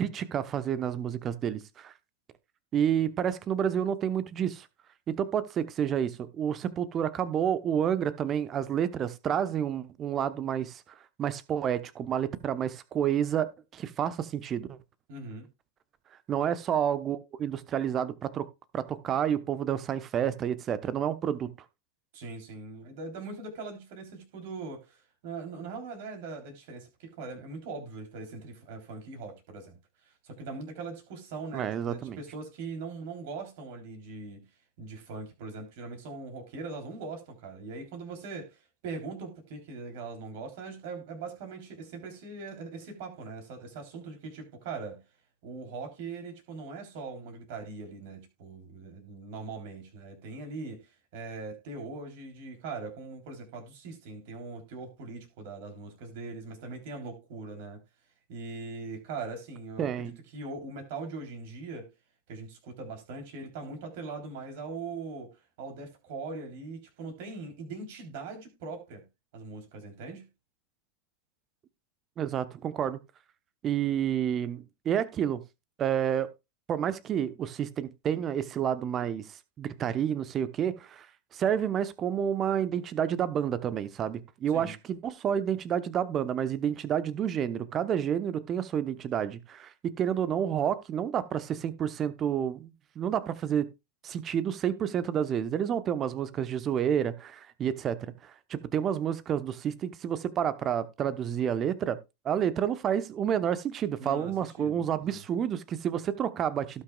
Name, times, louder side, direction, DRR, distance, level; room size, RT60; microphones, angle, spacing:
voice 1, 0.0-1.9 2.7-4.7 5.1-10.8 11.2-14.8 16.3-18.5 18.7-21.5 31.5-32.2 59.8-60.1 72.2-73.0 73.6-75.4 75.8-76.3 76.7-81.1 81.3-93.7 94.0-102.0 102.2-106.8, right 9 dB, 30° right, 15 dB, 0.9 m, -29 dB
voice 2, 15.1-15.5 22.1-29.8 30.0-34.4 34.8-45.0 45.4-57.8 58.3-61.9 62.3-69.0 69.3-70.3 84.5-84.7 104.0-105.2, right 4 dB, 50° right, 3 dB, 3.4 m, -41 dB
17.5 x 6.0 x 2.3 m, 0.25 s
figure-of-eight pair, 90°, 0 cm